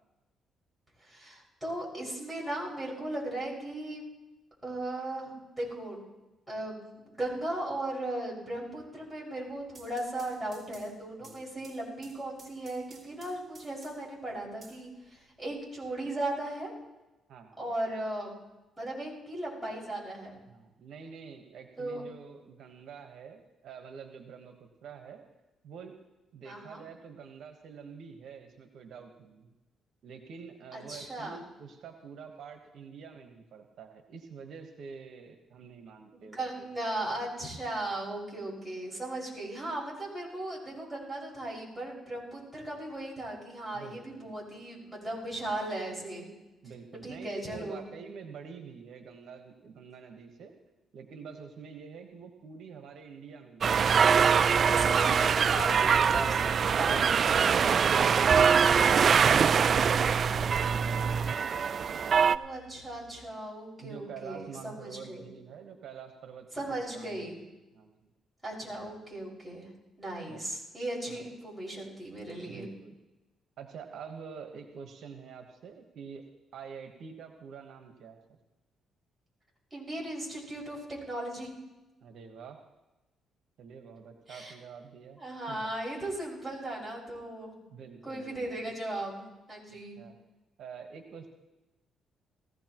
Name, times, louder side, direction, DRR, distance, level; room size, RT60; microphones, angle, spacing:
voice 1, 1.0-4.0 4.6-6.0 6.5-16.7 17.6-18.3 18.8-20.4 21.8-22.0 26.4-26.8 30.7-31.4 36.1-46.3 47.0-47.8 54.6-57.0 62.2-65.3 66.5-67.4 68.4-69.7 70.0-72.7 79.7-81.5 84.3-84.5 85.2-87.6 88.0-90.0, right 1 dB, 5° right, -5 dB, 5.7 m, -37 dB
sound 1, 9.5-14.2 14.6-15.6, right 3 dB, 30° right, 4.1 m, -55 dB
voice 2, 17.3-17.6 20.5-25.2 25.6-25.9 26.3-29.5 30.0-36.7 43.7-44.3 46.6-50.5 50.9-53.9 56.7-61.3 63.8-67.3 67.7-67.9 70.3-70.4 71.1-71.2 72.5-73.0 73.6-76.2 76.5-78.4 82.0-82.6 83.6-85.2 85.5-85.7 87.7-88.4 90.0-90.1 90.6-91.3, right 6 dB, 70° right, 5 dB, 1.2 m, -47 dB
sound 2, 53.6-62.4, right 6 dB, 50° right, 0.4 m, -23 dB
sound 3, 58.1-63.1, left 3 dB, 25° left, 5.7 m, -54 dB
19.5 x 15.0 x 3.0 m, 1.1 s
cardioid pair, 90°, 0 cm